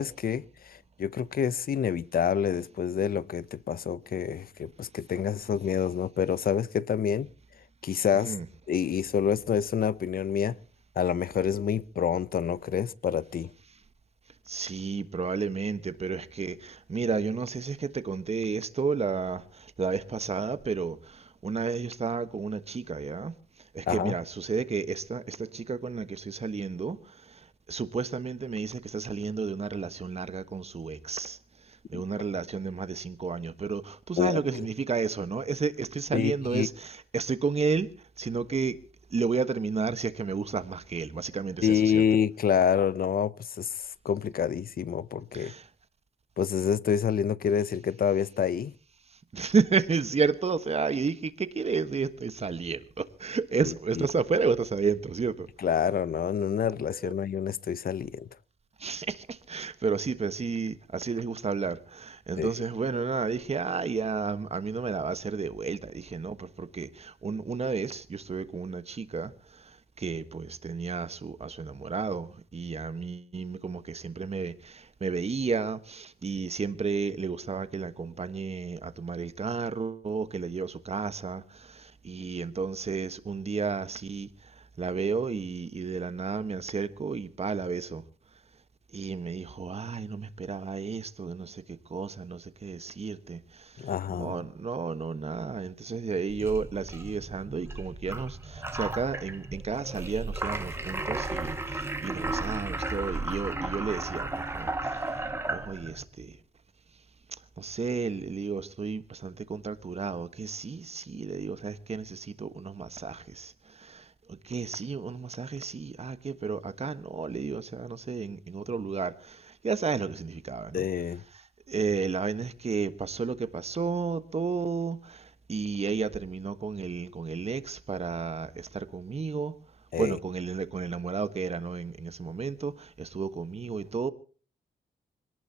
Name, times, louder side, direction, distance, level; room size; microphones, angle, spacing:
voice 1, 0.0-7.3 7.8-8.3 8.7-10.6 11.0-13.5 23.9-24.1 31.9-32.0 34.2-34.6 36.1-36.7 41.6-45.5 46.4-48.7 54.0-54.1 55.6-58.3 62.4-62.5 93.8-94.4 120.7-121.2 129.9-130.2, left 8 dB, 55° left, 0.7 m, -27 dB
voice 2, 8.1-8.4 14.5-23.3 23.7-31.4 31.9-37.9 38.2-38.8 39.1-42.0 45.3-45.7 49.3-55.5 56.9-57.1 58.8-69.7 70.0-84.3 84.6-88.0 88.9-91.6 91.9-105.1 105.5-106.3 107.6-120.8 121.3-121.4 121.7-129.5 130.0-134.1, right 5 dB, 35° right, 1.4 m, -32 dB
sound 1, 96.3-106.0, right 2 dB, 15° right, 1.9 m, -34 dB
25.5 x 18.5 x 2.9 m
wide cardioid pair, 155°, 18 cm